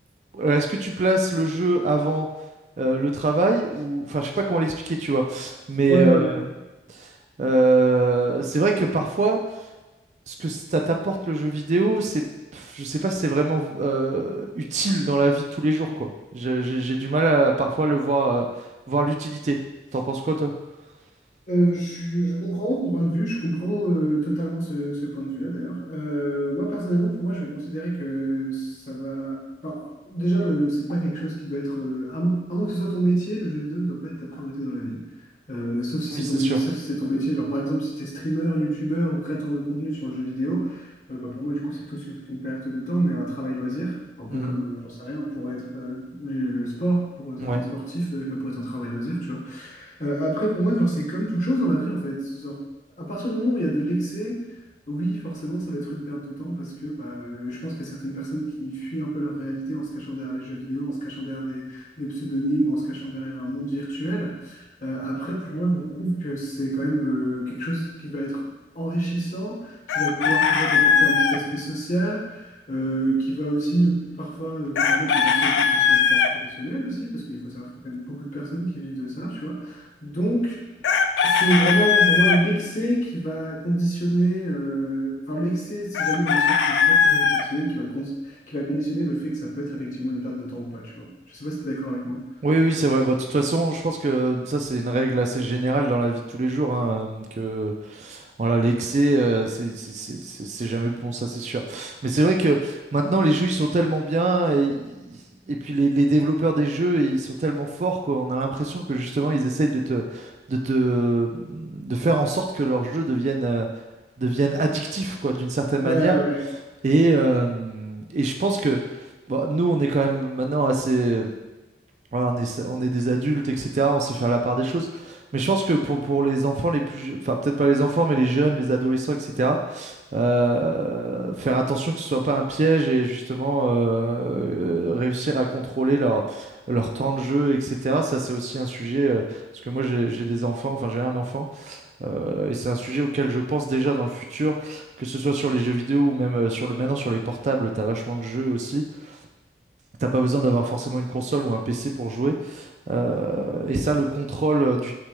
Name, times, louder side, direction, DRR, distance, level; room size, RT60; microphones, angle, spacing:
voice 1, 0.3-2.3 2.8-6.5 6.9-7.1 7.4-9.4 10.3-12.2 12.5-19.6 19.9-20.5 36.1-36.6 44.3-44.5 47.4-47.6 92.4-105.2 105.5-113.7 114.2-116.2 116.8-121.3 122.1-149.2 150.0-155.0, right 2 dB, 40° right, 3 dB, 0.3 m, -24 dB
voice 2, 5.9-6.4 21.5-35.0 35.5-52.6 53.0-54.4 54.9-68.5 68.7-72.2 72.7-80.7 81.2-92.2 115.8-116.4, right 1 dB, 45° left, -4 dB, 1.0 m, -27 dB
Chicken rooster, 69.9-71.4 74.8-76.3 80.8-82.4 85.9-87.4, left 6 dB, 85° left, 0.3 m, -19 dB
5.8 x 3.4 x 2.2 m, 1.1 s
head